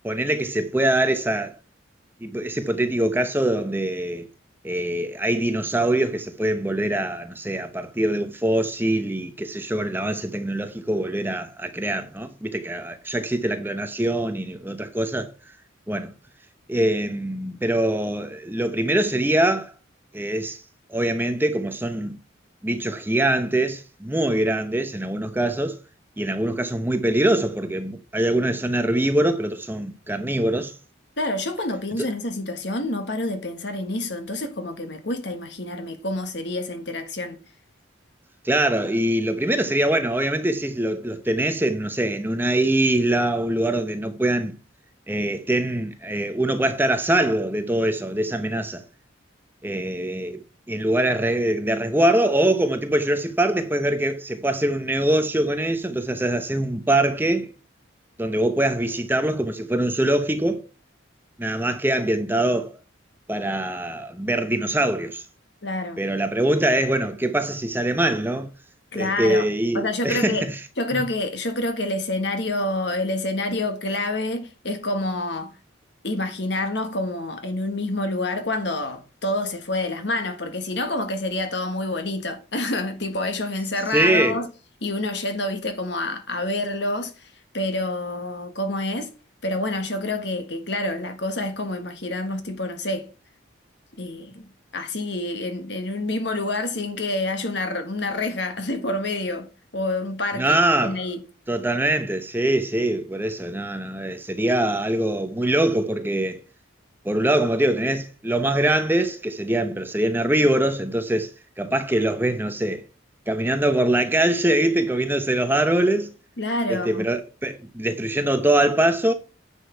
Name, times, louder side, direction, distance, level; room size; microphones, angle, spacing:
voice 1, 0.0-1.5 2.2-4.3 4.6-15.3 15.9-16.1 16.7-19.7 20.1-20.6 20.9-22.2 22.6-25.8 26.2-30.7 32.0-32.1 38.4-44.6 45.1-48.8 49.6-50.4 50.7-57.5 58.2-60.6 61.4-62.7 63.3-65.2 66.0-68.5 68.9-70.6 70.9-71.0 83.9-84.4 100.4-101.0 101.5-106.4 107.0-111.3 111.6-112.8 113.3-116.1 116.7-119.1, right 1 dB, 10° right, 0.8 m, -23 dB
voice 2, 31.2-37.4 65.6-66.0 68.9-69.5 69.7-70.5 70.8-75.5 76.0-84.5 84.8-87.3 87.5-89.1 89.4-93.1 94.0-94.5 94.7-99.5 99.7-101.2 116.4-117.1, left 2 dB, 60° left, 1.6 m, -27 dB
9.9 x 6.2 x 4.6 m
head